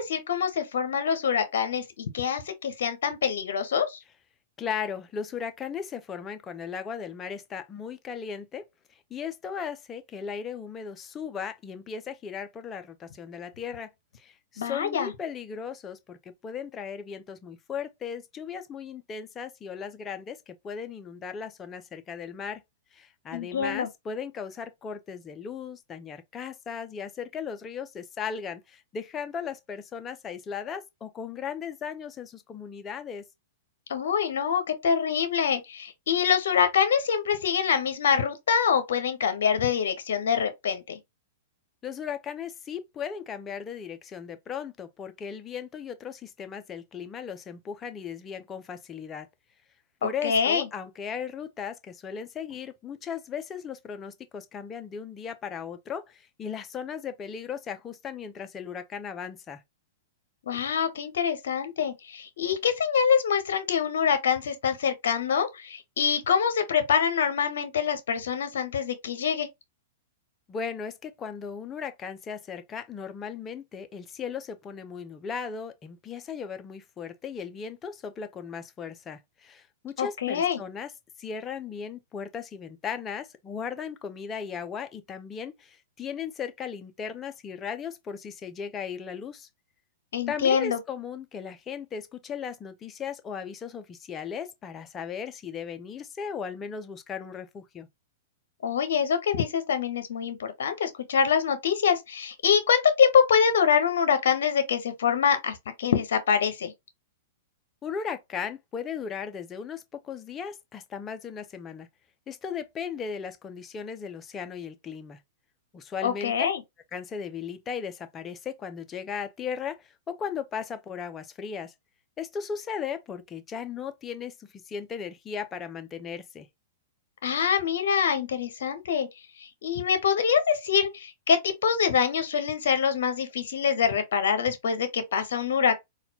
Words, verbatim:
decir cómo se forman los huracanes y qué hace que sean tan peligrosos? Claro, los huracanes se forman cuando el agua del mar está muy caliente y esto hace que el aire húmedo suba y empiece a girar por la rotación de la Tierra. Son Vaya, muy peligrosos porque pueden traer vientos muy fuertes, lluvias muy intensas y olas grandes que pueden inundar las zonas cerca del mar. entiendo. Además, pueden causar cortes de luz, dañar casas y hacer que los ríos se salgan, dejando a las personas aisladas o con grandes daños en sus comunidades. Uy, no, qué terrible. ¿Y los huracanes siempre siguen la misma ruta o pueden cambiar de dirección de repente? Los huracanes sí pueden cambiar de dirección de pronto, porque el viento y otros sistemas del clima los empujan y desvían con facilidad. Por Ok. eso, aunque hay rutas que suelen seguir, muchas veces los pronósticos cambian de un día para otro y las zonas de peligro se ajustan mientras el huracán avanza. Wow, qué interesante. ¿Y qué señales muestran que un huracán se está acercando? ¿Y cómo se preparan normalmente las personas antes de que llegue? Bueno, es que cuando un huracán se acerca, normalmente el cielo se pone muy nublado, empieza a llover muy fuerte y el viento sopla con más fuerza. Muchas Ok. personas cierran bien puertas y ventanas, guardan comida y agua y también tienen cerca linternas y radios por si se llega a ir la luz. También es Entiendo. común que la gente escuche las noticias o avisos oficiales para saber si deben irse o al menos buscar un refugio. Oye, eso que dices también es muy importante, escuchar las noticias. ¿Y cuánto tiempo puede durar un huracán desde que se forma hasta que desaparece? Un huracán puede durar desde unos pocos días hasta más de una semana. Esto depende de las condiciones del océano y el clima. Ok. Usualmente, el huracán se debilita y desaparece cuando llega a tierra o cuando pasa por aguas frías. Esto sucede porque ya no tiene suficiente energía para mantenerse. Ah, mira, interesante. ¿Y me podrías decir qué tipos de daños suelen ser los más difíciles de reparar después de que pasa un huracán?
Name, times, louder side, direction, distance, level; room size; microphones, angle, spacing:
voice 1, 0.0-4.0 14.6-15.1 23.3-23.9 33.9-41.0 50.0-50.6 60.5-69.5 80.0-80.6 90.1-90.8 98.6-106.7 116.0-116.6 127.2-129.1 129.4-135.8, left 7 dB, 70° left, 0.7 m, -25 dB
voice 2, 4.6-8.7 9.1-13.9 14.1-22.6 22.9-33.2 41.8-49.3 50.0-59.6 70.5-80.9 81.2-89.5 90.3-97.9 107.8-111.9 112.3-115.2 115.7-116.3 116.9-121.7 122.2-126.5, left 7 dB, 25° left, 0.6 m, -37 dB
4.1 x 2.4 x 2.8 m
hypercardioid pair, 115°, 0 cm